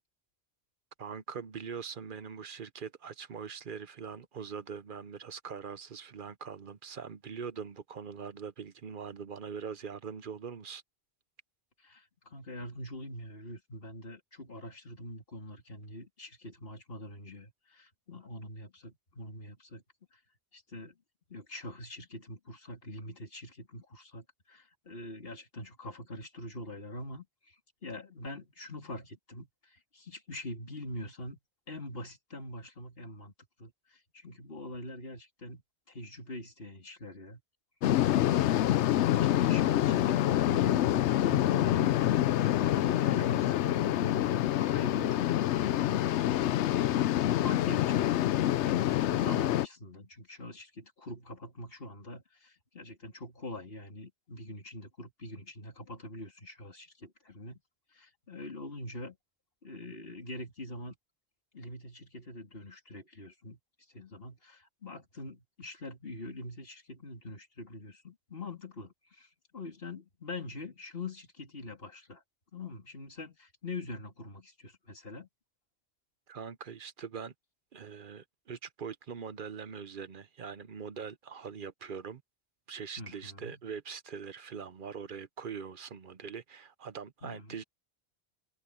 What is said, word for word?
Kanka biliyorsun benim bu şirket açma işleri falan uzadı. Ben biraz kararsız falan kaldım. Sen biliyordun bu konularda bilgin vardı. Bana biraz yardımcı olur musun? Kanka yardımcı olayım ya biliyorsun ben de çok araştırdım bu konuları kendi şirketimi açmadan önce. Lan onu mu yapsak, bunu mu yapsak? İşte yok şahıs şirketimi kursak, limited şirketimi kursak. Ee, gerçekten çok kafa karıştırıcı olaylar ama ya ben şunu fark ettim. Hiçbir şey bilmiyorsan en basitten başlamak en mantıklı. Çünkü bu olaylar gerçekten tecrübe isteyen işler ya. Açma işi olsun, şahıs şirketi olsun. Tecrübe istiyor. Parayı maddi açıdan değil de zaman açısından. Çünkü şahıs şirketi kurup kapatmak şu anda gerçekten çok kolay. Yani bir gün içinde kurup bir gün içinde kapatabiliyorsun şahıs şirketlerini. Öyle olunca e, gerektiği zaman limited şirkete de dönüştürebiliyorsun istediğin zaman. Baktın işler büyüyor, limited şirketini de dönüştürebiliyorsun. Mantıklı. O yüzden bence şahıs şirketiyle başla. Tamam mı? Şimdi sen ne üzerine kurmak istiyorsun mesela? Kanka işte ben eee, üç boyutlu modelleme üzerine yani model hal yapıyorum. Hı Çeşitli hı, işte web siteleri falan var. Oraya koyuyorsun modeli. Adam hı aynı hı.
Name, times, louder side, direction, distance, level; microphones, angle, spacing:
voice 1, 1.0-10.8 76.3-77.3 77.7-82.2 82.7-87.6, right 6 dB, 55° right, 0.8 m, -42 dB
voice 2, 11.8-19.8 20.1-20.2 20.5-20.9 21.3-31.4 31.7-33.3 33.6-35.6 35.9-37.4 38.9-57.6 57.9-59.2 59.6-61.0 61.5-63.6 63.9-72.2 72.5-75.3 83.0-83.6 87.2-87.6, left 1 dB, 55° left, 3.0 m, -44 dB
sound 1, 37.8-49.7, left 12 dB, 85° left, 0.9 m, -26 dB
omnidirectional pair, 1.1 m